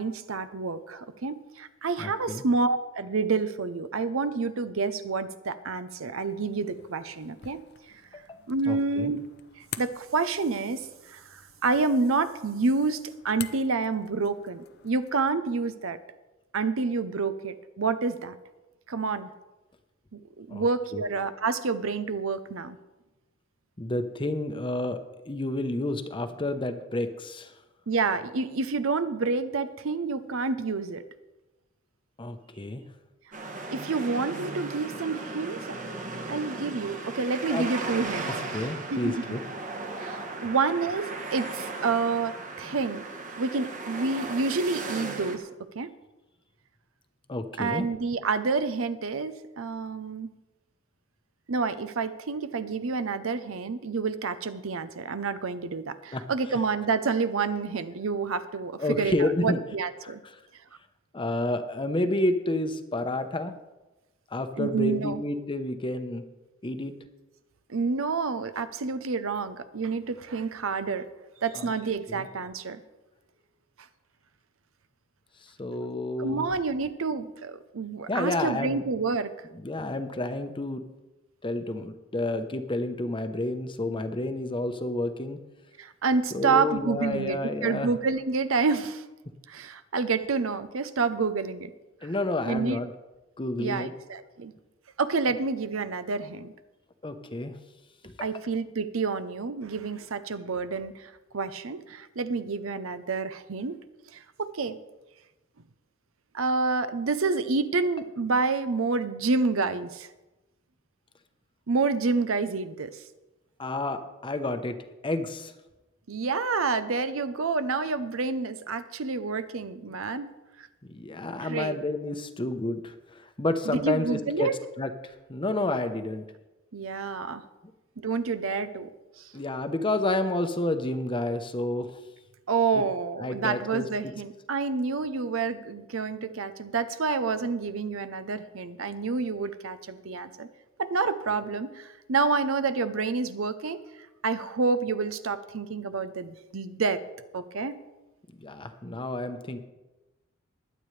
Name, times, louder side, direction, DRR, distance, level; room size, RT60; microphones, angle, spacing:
voice 1, 0.0-7.6 8.5-9.3 9.6-16.0 16.5-18.4 18.9-19.3 20.1-22.8 27.9-31.0 33.7-35.8 36.3-38.3 38.9-39.4 40.0-43.0 43.4-45.5 45.7-45.9 47.6-50.3 51.5-60.2 64.6-65.2 67.7-71.1 71.4-72.8 76.2-79.3 85.8-89.0 89.5-91.7 92.0-92.1 92.5-92.8 93.6-94.5 95.0-96.5 98.2-103.8 104.1-104.8 106.3-110.1 111.7-113.0 116.1-120.3 120.6-120.7 121.4-121.8 123.6-124.5 126.7-127.4 128.0-128.9 129.2-129.3 132.5-140.5 140.8-143.8 144.2-147.0 147.3-147.8, right 4 dB, 80° right, 12 dB, 0.7 m, -28 dB
voice 2, 2.0-2.4 8.1-8.4 8.7-9.1 20.5-20.7 20.9-21.0 23.8-25.0 25.2-27.5 32.2-32.8 37.5-37.7 38.5-39.4 47.3-47.9 56.1-56.2 58.8-59.6 60.0-60.1 61.1-63.6 64.3-66.2 66.6-66.9 71.5-71.7 72.1-72.3 75.6-76.5 78.1-78.8 79.5-80.8 81.4-85.4 86.3-87.9 92.0-92.9 93.4-93.9 97.0-97.6 98.0-98.1 113.6-114.8 115.0-115.5 120.8-124.5 124.8-126.2 129.3-132.1 132.7-132.8 133.2-134.1 148.4-149.6, left 2 dB, 25° left, 8 dB, 0.9 m, -30 dB
sound 1, 6.2-15.4, left 9 dB, 55° left, 0.6 m, -47 dB
sound 2, 33.3-45.4, right 3 dB, 40° right, 1.2 m, -36 dB
21.0 x 8.8 x 3.3 m, 1.1 s
head